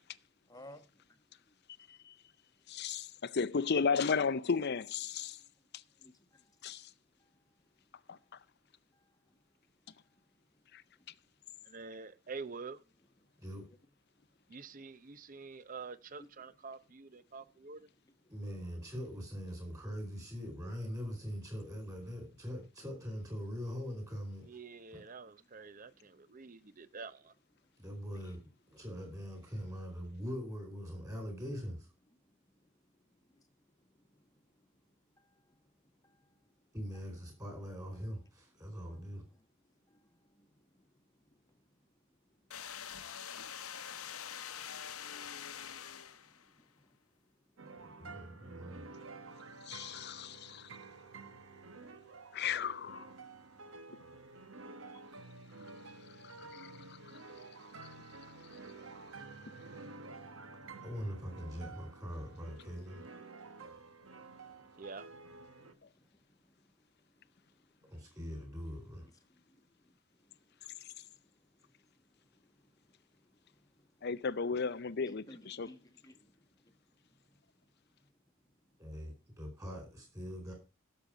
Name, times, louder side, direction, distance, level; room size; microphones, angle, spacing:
voice 1, 0.4-1.6 6.0-6.6 7.2-7.7 8.1-8.4 8.9-9.4 9.9-10.6 10.9-11.1 13.5-13.7 14.5-14.6 16.2-16.3 26.1-26.3 28.2-28.4 32.5-32.6 33.1-36.5 39.1-39.4 39.9-41.9 42.4-42.5 43.5-44.1 44.4-44.5 45.7-47.0 51.6-51.7 63.4-64.8 65.6-68.2 69.0-74.1 75.1-78.3 78.6-78.8, left 1 dB, 15° left, 1.2 m, -63 dB
voice 2, 2.7-5.4 6.6-6.9 8.1-8.2 10.7-10.8 49.6-50.7 52.3-53.1 56.2-57.0 74.0-75.7, left 5 dB, 50° left, 0.5 m, -34 dB
voice 3, 11.6-12.8 14.5-17.9 24.4-27.3 64.8-65.1, right 4 dB, 40° right, 0.7 m, -47 dB
voice 4, 18.3-24.5 24.9-25.0 27.8-31.9 36.7-39.2 47.6-48.9 60.8-63.1 67.9-69.1 78.8-80.5, equal, 15° right, 4.4 m, -42 dB
sound 1, 42.5-46.5, left 8 dB, 75° left, 0.9 m, -45 dB
sound 2, 47.6-65.7, right 3 dB, 65° right, 1.2 m, -51 dB
16.0 x 6.9 x 5.0 m
head